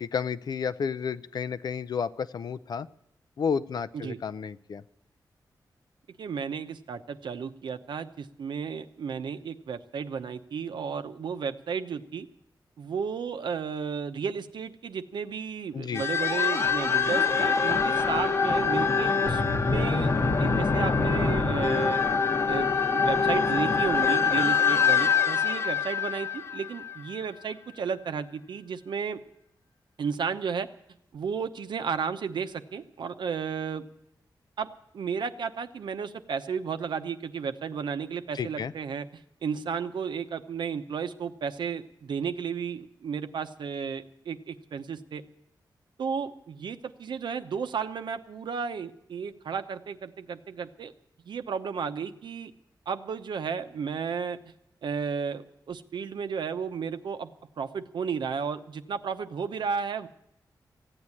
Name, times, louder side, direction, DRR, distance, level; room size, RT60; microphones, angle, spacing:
voice 1, 0.0-2.9 3.4-4.8 15.7-16.0 38.3-38.7, left 6 dB, 60° left, 14 dB, 0.5 m, -31 dB
voice 2, 6.2-12.3 12.8-20.1 20.4-22.0 22.5-29.2 30.0-30.7 31.1-33.8 34.6-34.7 34.9-45.2 46.0-50.9 51.2-52.5 52.9-54.4 54.8-57.3 57.6-60.1, right 6 dB, 85° right, 9 dB, 0.8 m, -33 dB
sound 1, 15.9-27.2, left 5 dB, 40° left, 0.9 m, -24 dB
15.5 x 9.0 x 9.7 m, 0.78 s
wide cardioid pair, 165°, 8 cm